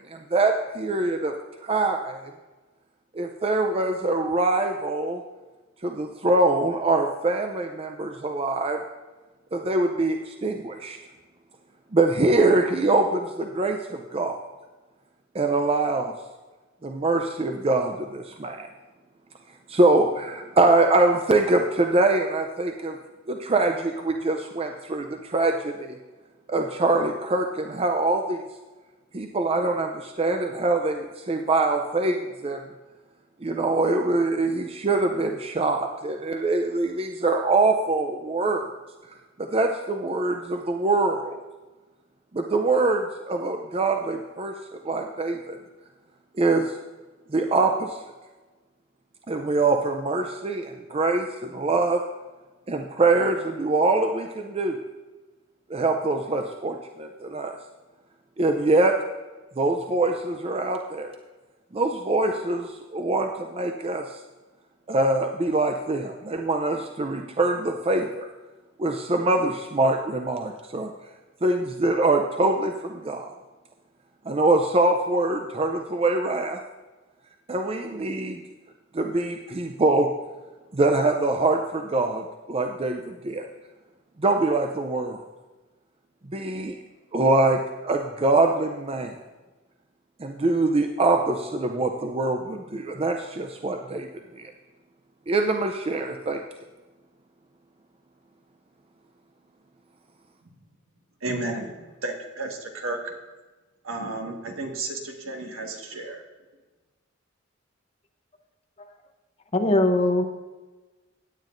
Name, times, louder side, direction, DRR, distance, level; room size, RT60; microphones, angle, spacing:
voice 1, 0.0-1.3 1.6-2.2 3.1-5.2 5.8-8.8 9.5-11.0 11.9-14.4 15.3-16.1 16.8-18.7 19.7-23.0 23.3-26.0 26.5-28.4 29.1-32.6 33.4-38.7 39.4-41.4 42.3-45.6 46.4-46.7 47.3-48.0 49.3-52.0 52.7-54.8 55.7-57.5 58.4-58.9 59.6-61.1 61.7-64.2 64.9-68.3 68.8-70.9 71.4-73.3 74.3-76.6 77.5-78.4 78.9-80.1 80.7-83.5 84.2-85.2 86.3-86.8 87.1-89.1 90.2-94.1 94.4-94.5 95.3-96.4, right 2 dB, 30° right, 4 dB, 0.5 m, -24 dB
voice 2, 101.2-103.1 103.8-106.2, right 2 dB, 75° right, 2 dB, 1.6 m, -33 dB
voice 3, 109.5-110.2, left 1 dB, 30° left, 6 dB, 0.7 m, -20 dB
16.5 x 9.4 x 2.6 m, 1.2 s
head